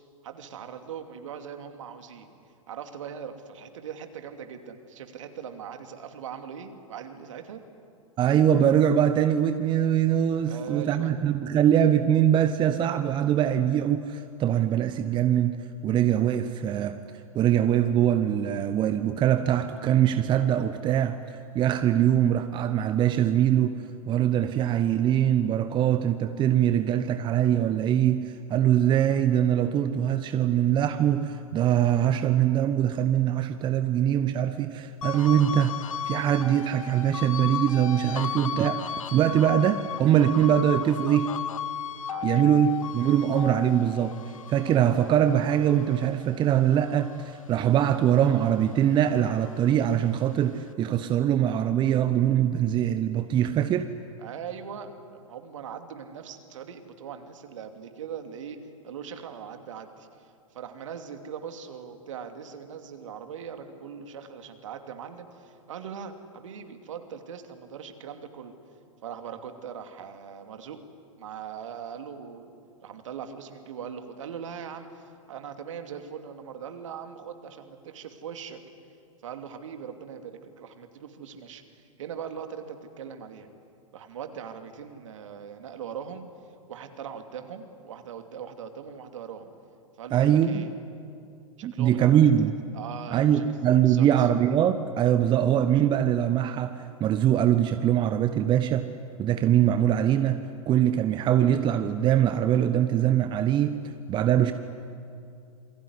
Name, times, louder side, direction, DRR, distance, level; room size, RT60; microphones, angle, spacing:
voice 1, 0.2-2.3 2.7-7.6 10.5-11.2 42.1-42.5 54.2-58.6 58.8-68.5 69.0-70.8 71.2-72.5 72.8-78.6 79.2-83.5 83.9-86.3 86.7-89.5 90.0-90.7 91.6-92.3 92.7-93.5 93.8-94.3, right 7 dB, 60° right, 7 dB, 2.7 m, -40 dB
voice 2, 8.2-15.6 15.8-17.0 17.3-21.2 21.5-23.8 24.1-35.8 36.0-41.3 42.2-44.1 44.5-53.9 90.1-90.6 91.6-92.5 93.1-98.9 99.2-100.4 100.7-103.8 104.1-104.5, right 10 dB, 25° right, 10 dB, 1.0 m, -23 dB
sound 1, 35.0-47.6 48.0-49.7, left 9 dB, 70° left, 1.0 m, -36 dB
28.0 x 22.0 x 9.8 m, 2.5 s
figure-of-eight pair, 100°, 18 cm